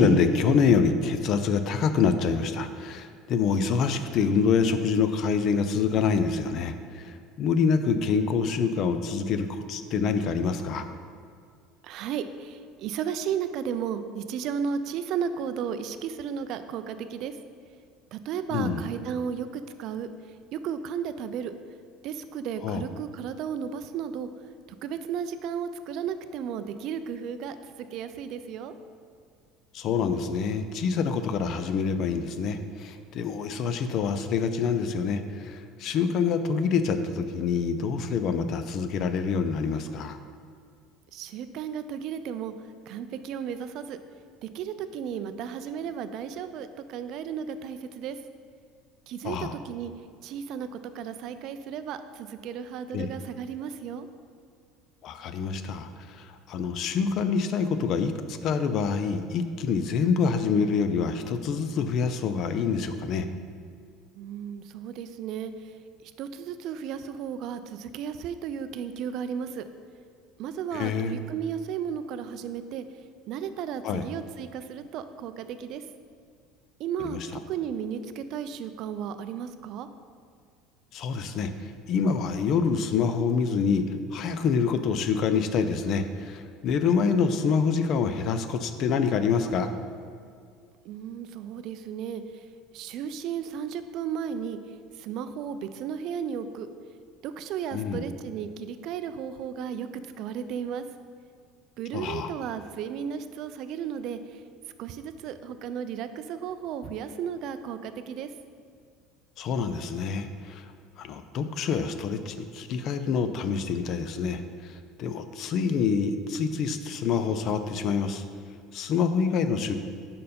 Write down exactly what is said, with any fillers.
で去年より血圧が高くなっちゃいました。でも忙しくて運動や食事の改善が続かないんですよね。無理なく健康習慣を続けるコツって何かありますか？はい。忙しい中でも日常の小さな行動を意識するのが効果的です。例えば階うん。段をよく使う、よく噛んで食べる、デスクで軽はく体を伸ばすなど、特別な時間を作らなくてもできる工夫が続けやすいですよ。そうなんですね。小さなことから始めればいいんですね。でも忙しいと忘れがちなんですよね。習慣が途切れちゃった時にどうすればまた続けられるようになりますか？習慣が途切れても完璧を目指さず、できる時にまた始めれば大丈夫と考えるのが大切です。気づいた時あに小さなことから再開すれば続けるハードルが下がええ、りますよ。わかりました。あの習慣にしたいことがいくつかある場合、一気に全部始めるよりは一つずつ増やす方がいいんでしょうかね。うーん、そうですね。一つずつ増やす方が続けやすいという研究があります。まずは取りへえ、組みやすいものから始めて、慣れたらはい、わ次を追加すると効果的です。今、かりました。特に身につけたい習慣はありますか？そうですね。今は夜スマホを見ずに早く寝ることを習慣にしたいですね。寝る前のスマホ時間を減らすコツって何かありますか？うーん、そうですね。就寝さんじゅっぷんまえにスマホを別の部屋に置く、読書やストレッうん。チに切り替える方法がよく使われています。ブルーライトあは睡眠の質を下げるので、少しずつ他のリラックス方法を増やすのが効果的です。そうなんですね。あの読書やストレッチに切り替えるのを試してみたいですね。でもついについついスマホを触ってしまいます。スマホ以外の習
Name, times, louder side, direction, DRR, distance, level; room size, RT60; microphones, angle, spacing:
voice 1, 0.0-10.9 18.5-18.8 22.6-22.8 29.7-40.2 49.2-49.5 52.9-53.1 55.0-55.9 56.5-63.3 70.7-71.2 73.8-74.0 77.0-77.2 80.9-83.8 84.1-89.7 97.7-98.0 101.9-102.3 109.4-110.6 111.0-114.7 115.0-118.2 118.7-119.7, left 5 dB, 45° left, 10 dB, 0.4 m, -26 dB
voice 2, 11.8-17.4 18.1-20.1 20.5-21.5 22.0-24.3 24.8-28.7 41.1-42.5 42.9-44.0 44.4-48.2 49.1-49.9 50.2-54.1 64.1-65.7 66.2-69.6 70.4-72.8 73.3-75.8 76.8-77.2 77.5-79.9 90.8-92.4 92.7-94.6 95.0-96.7 97.2-100.8 101.8-104.4 104.8-108.3, right 7 dB, 50° right, 11 dB, 0.3 m, -34 dB
5.4 x 4.5 x 5.1 m, 2.2 s
cardioid pair, 145°, 0 cm